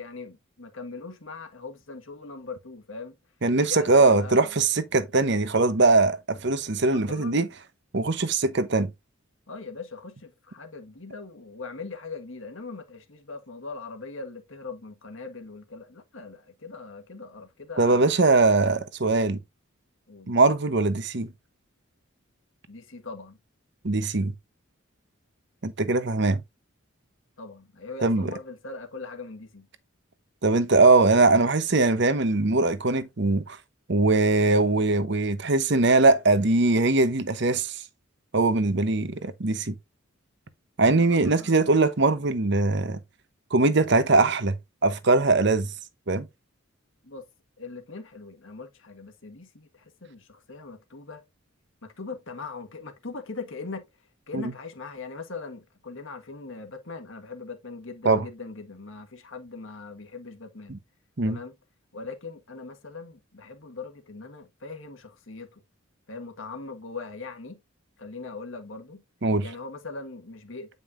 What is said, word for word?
يعني ما كملوش مع هوبس اند شو نمبر اتنين، فاهم؟ كان نفسك رجعت اه تروح في بقى. السكة التانية دي، خلاص بقى قفلوا السلسلة اه اللي فاتت خلاص. دي وخشوا في السكة التانية. اه يا باشا، خش في حاجه جديده و- واعمل لي حاجه جديده، انما ما تعيشليش بقى في موضوع العربيه اللي بتهرب من قنابل والكلام. لا لا لا، كده كده قرف طب يا كده. باشا سؤال، مارفل ولا دي سي؟ دي سي طبعا. دي سي، انت كده فاهمان. طبعا هي اصلا طب مارفل سرقه كل حاجه من دي سي. طب انت اه انا انا بحس يعني فاهم المور ايكونيك و... و... و... وتحس ان هي لا دي هي دي الاساس. هو بالنسبه لي دي سي، مع ان ناس بصراحه كتير تقول لك مارفل آه، الكوميديا بتاعتها احلى، افكارها ألذ، فاهم. بص، الاتنين حلوين، انا ما قلتش حاجه، بس دي سي تحس ان الشخصيه مكتوبه مكتوبه بتمعن، ك- مكتوبه كده كانك كانك عايش معاها. يعني مثلا كلنا عارفين باتمان، انا بحب باتمان جدا طبعا. جدا جدا، ما فيش حد ما بيحبش باتمان. مم. تمام. ولكن انا مثلا بحبه لدرجه ان انا فاهم شخصيته، فاهم، متعمق جواها يعني. خليني اقول لك برضو، قول. يعني هو مثلا مش بيقتل،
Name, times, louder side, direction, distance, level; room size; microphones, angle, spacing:
voice 1, 0.0-3.2 3.6-4.6 6.9-7.4 9.5-18.3 20.1-20.3 22.7-23.4 27.4-29.7 40.8-41.6 47.0-47.2 47.6-51.2 51.8-53.9 54.3-60.8 61.2-61.6 61.9-65.6 66.1-67.6 68.0-69.0 69.4-70.7, left 4 dB, 65° left, 1.7 m, -40 dB
voice 2, 3.4-7.5 7.9-8.9 17.8-19.4 20.3-21.3 23.8-24.3 25.6-26.4 28.0-28.3 30.4-33.6 33.9-37.8 38.3-39.8 40.8-43.0 43.5-44.6 44.8-45.7 46.1-46.3 54.3-54.5 58.0-58.3 60.7-60.8 61.2-61.4 69.2-69.5, right 3 dB, 55° right, 0.9 m, -21 dB
9.2 x 5.4 x 2.6 m
head